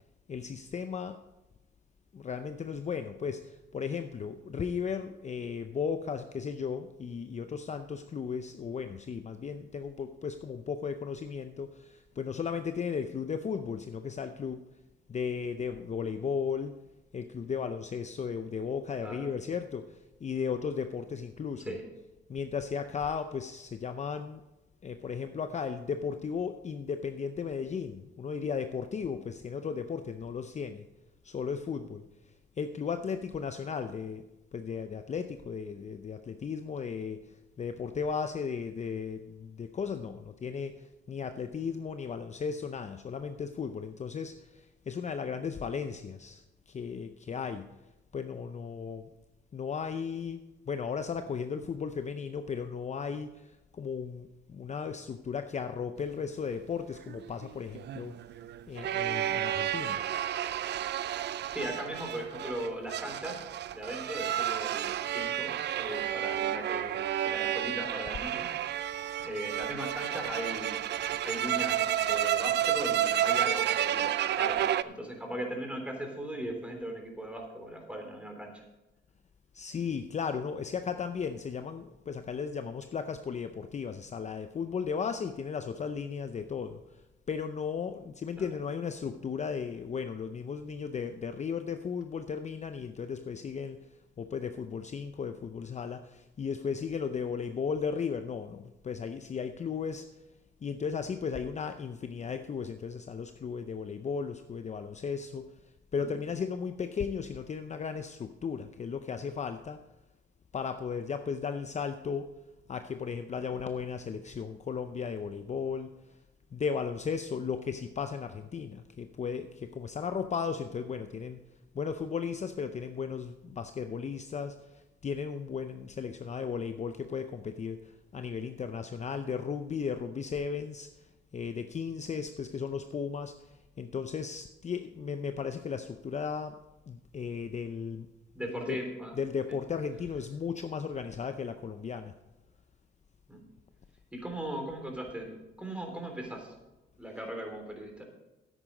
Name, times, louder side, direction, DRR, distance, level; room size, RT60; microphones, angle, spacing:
voice 1, 0.3-1.2 2.1-14.6 15.1-16.7 17.1-21.8 22.3-24.4 24.8-30.9 31.2-32.0 32.6-34.3 34.5-47.8 48.1-49.1 49.5-58.2 58.7-60.1 71.0-71.2 79.5-100.1 100.6-105.5 105.9-109.8 110.5-112.3 112.7-115.9 116.5-121.4 121.7-136.6 136.9-138.1 138.4-138.8 139.1-142.1, left 6 dB, 35° left, 9 dB, 0.6 m, -35 dB
sound 1, 57.1-74.8, right 11 dB, 60° right, 0.5 m, -31 dB
voice 2, 61.5-68.5 69.2-70.8 71.2-78.6 88.4-88.5 106.0-106.1 138.3-139.1 139.5-139.6 143.3-143.4 144.1-146.5 147.0-148.0, right 1 dB, 5° right, 2 dB, 3.4 m, -38 dB
10.0 x 8.7 x 5.2 m, 1.0 s
cardioid pair, 90°, 20 cm